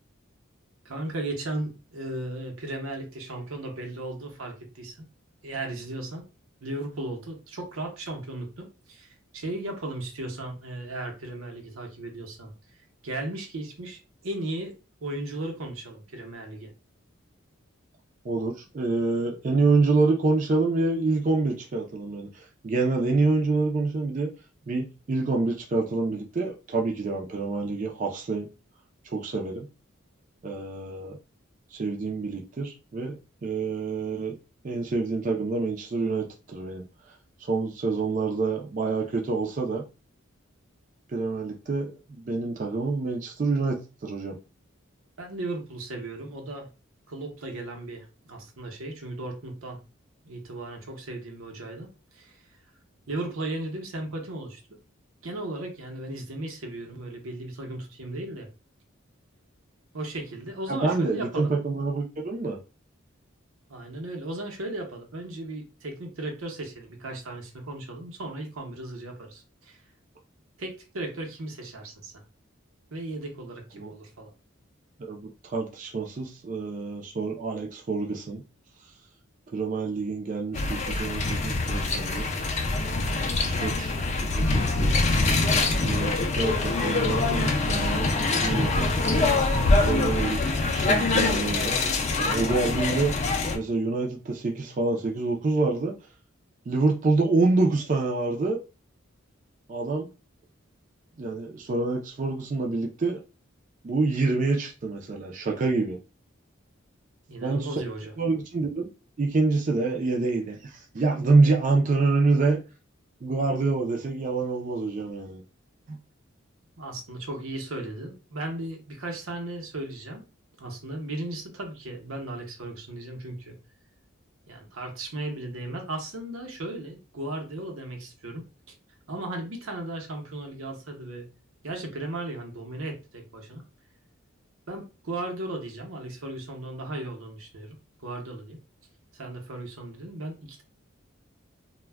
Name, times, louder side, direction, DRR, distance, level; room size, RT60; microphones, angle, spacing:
voice 1, 0.8-5.1 5.4-6.2 6.6-9.1 9.3-12.5 13.0-16.7 45.2-46.7 47.1-49.8 50.2-52.4 53.1-54.6 55.2-58.5 59.9-61.6 63.7-69.8 70.6-72.2 72.9-74.3 107.3-108.1 116.8-120.2 120.6-123.5 124.5-128.5 129.1-131.3 131.6-133.6 134.7-138.6 139.1-140.6, right 2 dB, 90° right, 3 dB, 0.7 m, -36 dB
voice 2, 18.2-24.3 24.7-28.5 29.0-29.7 30.4-31.2 31.7-33.2 33.4-34.4 34.6-36.8 37.4-39.8 41.1-44.4 60.7-62.6 73.8-73.9 75.0-78.4 79.5-82.3 83.4-84.0 84.4-84.9 85.5-88.1 88.4-88.9 89.8-91.8 92.2-93.1 93.5-95.9 96.7-98.6 99.7-100.1 101.2-103.2 103.8-106.0 107.4-107.7 108.2-108.9 109.2-112.6 113.2-115.4 115.9-116.0, right 3 dB, 40° right, 0 dB, 0.4 m, -27 dB
sound 1, 80.5-93.6, left 3 dB, 35° left, 0.4 m, -24 dB
2.2 x 2.1 x 3.3 m, 0.31 s
head